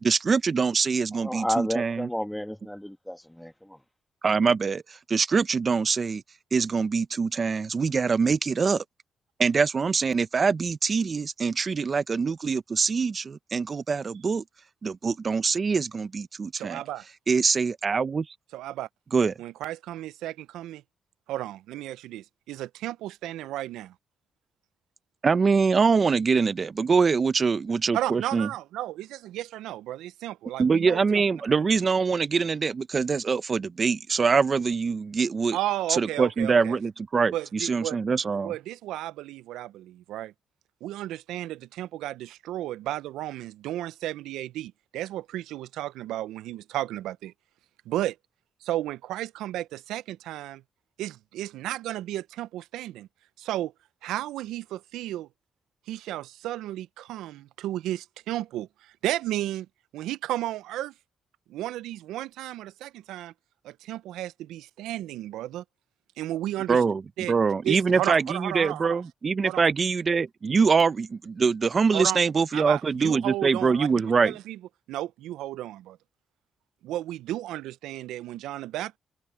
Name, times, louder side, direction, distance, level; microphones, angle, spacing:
voice 1, 0.0-2.1 4.2-4.8 5.1-6.2 6.5-8.8 9.4-14.4 14.8-16.8 17.3-18.3 19.1-19.3 25.2-28.5 30.6-35.6 35.9-38.5 66.7-67.0 67.3-74.4, right 5 dB, 45° right, 0.9 m, -24 dB
voice 2, 1.1-3.8, equal, 5° left, 1.9 m, -31 dB
voice 3, 16.6-17.0 18.5-18.9 19.4-20.8 21.3-23.9 27.9-31.0 35.5-36.8 37.3-38.0 38.4-40.3 40.8-47.3 47.9-48.2 48.6-50.6 51.0-53.1 53.4-53.7 54.0-55.3 55.9-59.7 59.9-60.9 61.5-63.3 63.6-65.6 66.2-66.8 67.2-67.3 67.6-69.0 69.4-69.7 71.9-72.2 72.5-73.9 74.2-74.6 74.9-76.0 76.8-79.0, right 14 dB, 90° right, 0.5 m, -33 dB
supercardioid pair, 60°, 0 cm